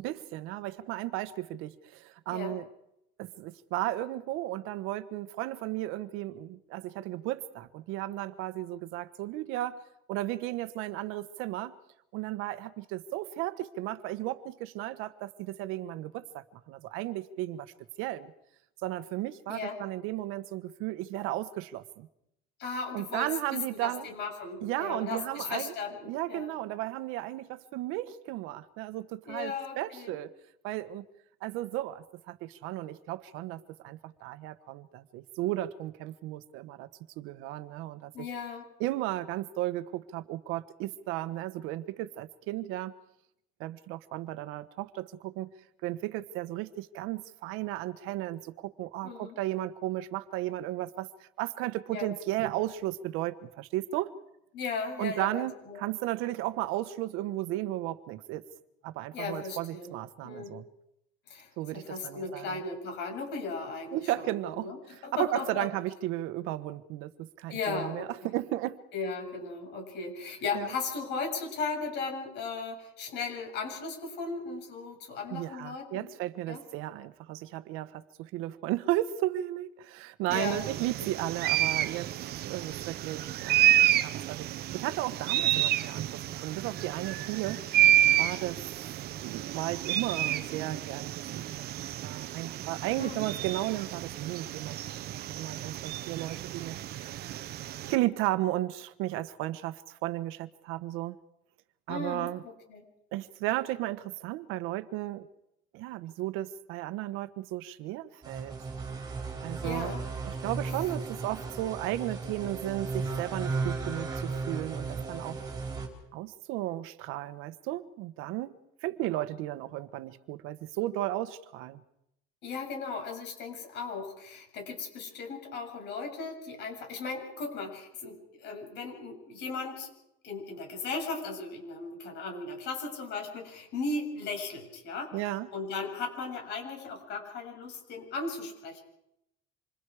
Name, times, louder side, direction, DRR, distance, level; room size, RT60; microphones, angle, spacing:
voice 1, 0.0-2.7 3.2-9.8 10.1-11.8 12.1-17.7 18.0-18.3 18.8-22.1 22.9-24.1 24.6-25.7 26.0-30.3 30.6-31.0 31.4-36.9 37.2-38.3 38.8-42.9 43.6-45.5 45.8-54.1 55.0-58.4 58.8-60.6 61.6-62.6 63.9-68.8 70.5-70.7 75.3-82.1 82.4-87.6 88.2-88.6 89.2-91.7 92.0-96.8 97.2-97.6 97.9-101.1 101.9-102.4 103.1-105.3 105.7-108.5 109.4-110.0 110.2-115.4 116.1-121.8 135.1-135.5, right 15 dB, 75° right, 12 dB, 1.4 m, -34 dB
voice 2, 22.6-23.3 23.7-26.5 29.2-30.2 38.1-38.6 49.0-49.4 51.9-52.1 54.5-55.8 59.1-59.9 60.2-60.5 61.3-65.7 67.5-68.3 68.9-76.1 76.5-76.6 80.3-80.6 81.0-81.1 93.0-93.2 101.9-102.8 109.6-110.0 122.4-129.9 130.2-138.8, left 4 dB, 55° left, 3 dB, 7.8 m, -37 dB
sound 1, 80.3-98.0, right 13 dB, 50° right, 1.1 m, -29 dB
sound 2, 108.2-115.9, right 4 dB, 20° right, 5.3 m, -35 dB
27.5 x 26.0 x 5.0 m, 0.80 s
cardioid pair, 165°, 21 cm